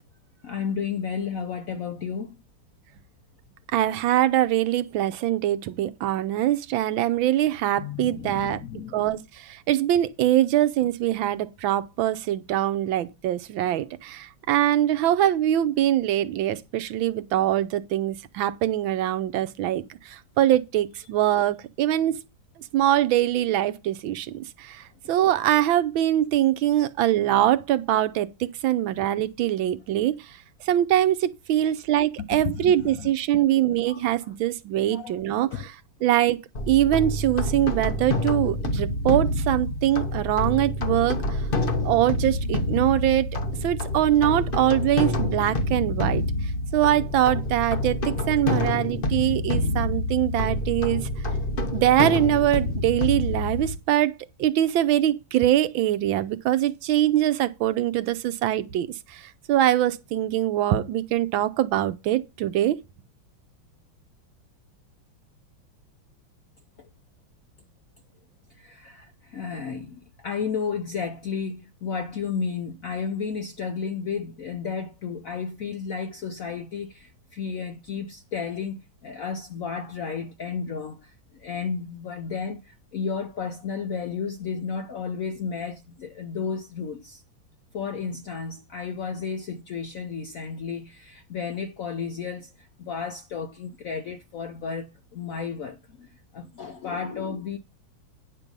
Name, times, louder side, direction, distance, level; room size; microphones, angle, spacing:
voice 1, 0.4-2.4 7.8-9.2 26.8-26.9 27.9-28.0 32.2-34.3 34.9-35.7 48.6-48.7 66.8-66.9 68.6-87.2 87.7-96.1 96.3-97.6, left 6 dB, 70° left, 0.8 m, -33 dB
voice 2, 3.7-8.6 8.9-9.2 9.5-22.2 22.7-30.1 30.7-35.7 36.0-36.4 36.7-41.2 41.8-43.3 43.6-46.2 46.7-51.0 51.7-54.1 54.4-58.9 59.1-59.2 59.5-62.8, right 12 dB, 75° right, 1.4 m, -23 dB
sound 1, 36.5-53.8, left 2 dB, 35° left, 1.0 m, -27 dB
9.8 x 6.0 x 5.3 m
omnidirectional pair, 2.2 m